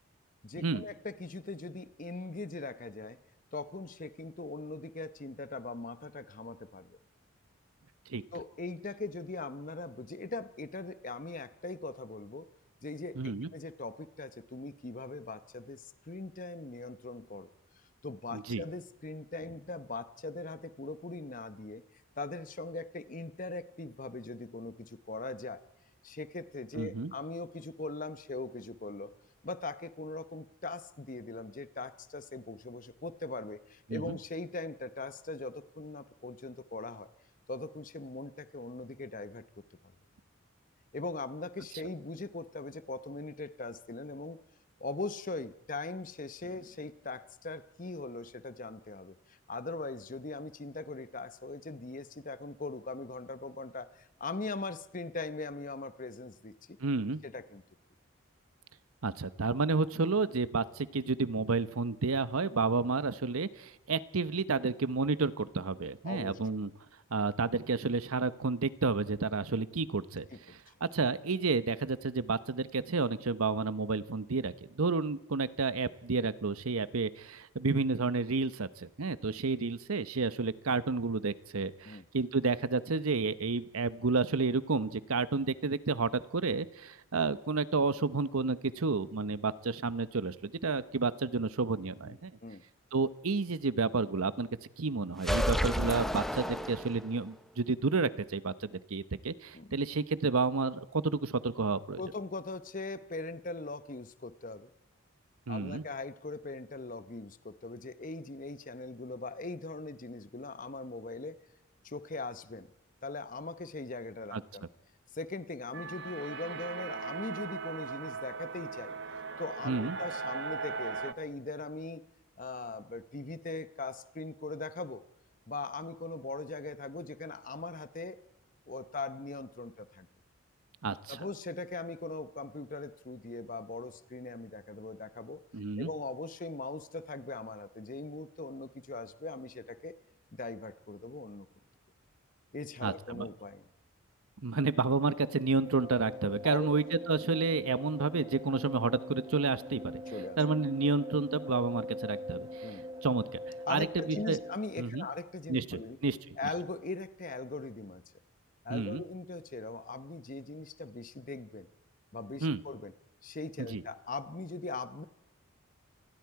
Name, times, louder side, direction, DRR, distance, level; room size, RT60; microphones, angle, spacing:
voice 1, 0.4-3.2 3.5-7.0 8.3-12.5 12.8-17.5 18.0-21.8 22.2-25.6 26.0-29.1 29.4-37.1 37.5-39.4 39.8-39.9 40.9-44.4 44.8-56.8 57.2-57.6 66.0-66.4 70.3-70.4 81.8-82.0 92.0-92.6 99.5-99.7 102.0-104.7 105.5-111.4 111.8-112.7 113.0-114.7 115.1-118.9 119.4-122.0 122.4-125.0 125.5-128.2 128.7-130.1 131.1-135.4 135.8-139.9 140.4-141.5 142.5-143.6 146.4-146.7 150.1-150.4 152.6-152.8 153.6-156.0 156.4-158.0 158.6-161.7 162.1-162.9 163.2-165.1, left 3 dB, 40° left, 14 dB, 0.8 m, -40 dB
voice 2, 13.2-13.5 18.3-18.6 26.7-27.1 33.9-34.2 56.8-57.2 59.0-66.7 67.1-92.3 92.9-94.5 94.8-102.0 105.5-105.8 114.3-114.4 119.6-120.0 130.8-131.2 135.5-135.9 142.8-143.3 144.4-149.9 150.4-153.4 153.7-154.4 154.8-155.0 155.5-156.2 158.7-159.0 162.4-162.6 163.6-163.8, right 4 dB, 90° right, 15 dB, 0.9 m, -31 dB
sound 1, 95.2-97.3, equal, ahead, 0.7 m, -31 dB
sound 2, 115.7-121.1, right 4 dB, 55° right, 0.8 m, -38 dB
sound 3, 145.7-154.5, equal, 20° right, 1.2 m, -43 dB
28.0 x 20.0 x 4.8 m, 0.95 s
head